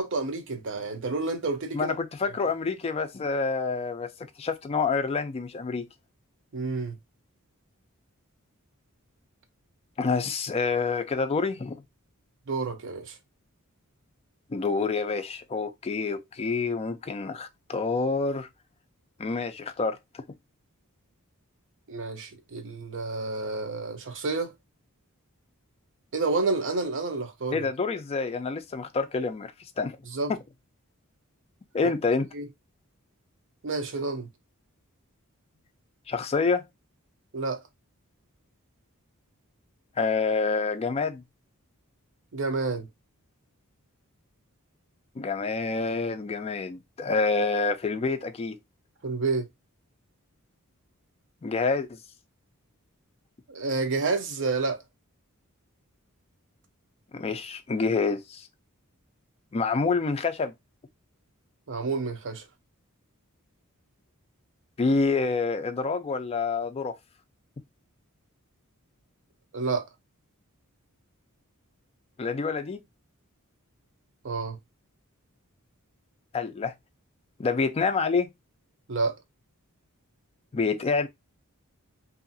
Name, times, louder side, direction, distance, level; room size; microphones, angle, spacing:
voice 1, 0.0-1.9 6.5-6.9 12.5-13.1 21.9-24.5 26.1-27.7 30.1-30.3 31.8-31.9 32.3-32.4 33.6-34.3 37.3-37.6 42.3-42.9 49.0-49.5 53.5-54.8 61.7-62.4 69.5-69.8 74.2-74.6 78.9-79.1, right 3 dB, 60° right, 0.7 m, -29 dB
voice 2, 1.7-4.1 4.4-5.9 10.0-11.8 14.5-18.5 19.2-20.0 27.5-29.5 29.8-30.0 30.3-30.4 31.7-32.3 36.1-36.6 40.0-41.2 45.2-48.6 51.4-52.0 57.1-58.5 59.5-60.5 64.8-67.0 72.2-72.8 76.3-76.7 77.4-78.3 80.5-81.1, left 4 dB, 25° left, 0.4 m, -27 dB
2.7 x 2.4 x 2.6 m
head